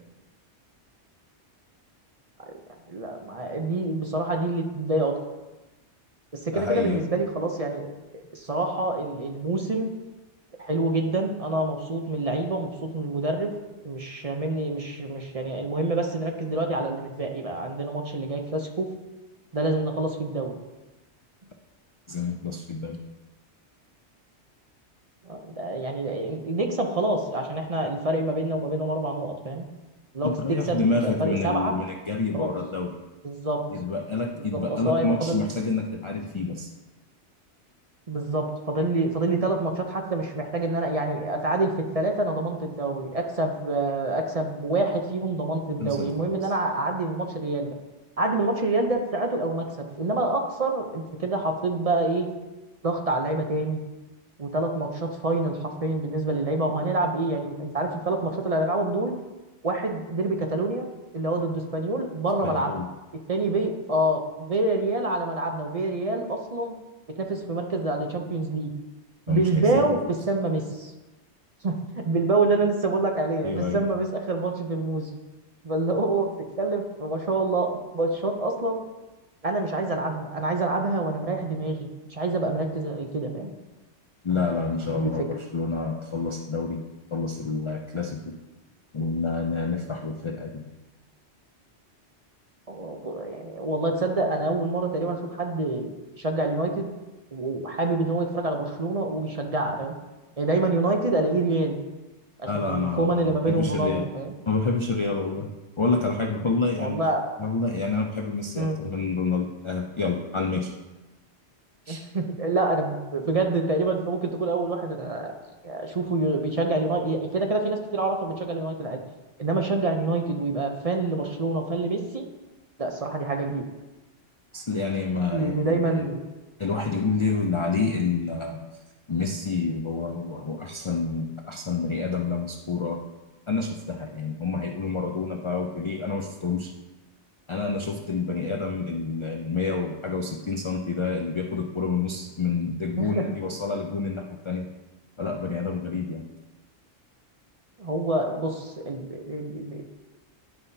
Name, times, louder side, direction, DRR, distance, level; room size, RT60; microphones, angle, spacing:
voice 1, 2.9-5.1 6.3-9.9 10.6-13.5 13.8-18.9 19.5-20.6 25.2-29.6 30.1-31.7 32.3-32.5 33.2-33.6 34.4-35.4 38.1-47.7 48.2-52.3 52.8-53.8 54.4-59.1 59.6-60.9 61.1-62.7 63.3-66.7 67.2-68.7 69.3-70.9 71.6-75.1 75.6-78.8 79.4-83.5 84.9-85.3 92.7-95.9 96.2-96.9 97.3-99.9 100.4-101.8 102.5-104.3 106.8-107.3 108.6-108.8 111.9-115.3 115.6-119.0 119.4-122.2 122.8-123.6 125.3-126.2 143.0-143.2 147.8-149.8, right 2 dB, 40° right, 3 dB, 0.6 m, -27 dB
voice 2, 6.5-7.0 22.1-23.0 30.2-32.9 33.7-36.7 45.8-46.1 46.4-46.5 62.4-62.9 69.3-70.0 73.4-73.8 84.2-86.8 87.1-88.3 88.9-90.7 102.4-104.0 104.5-105.5 105.8-107.0 107.4-110.7 111.9-112.0 124.5-126.1 126.6-128.7 129.1-133.0 133.5-136.7 137.5-144.7 145.2-146.2, left 4 dB, 55° left, 3 dB, 0.3 m, -28 dB
10.5 x 5.6 x 2.7 m, 1.1 s
omnidirectional pair, 1.2 m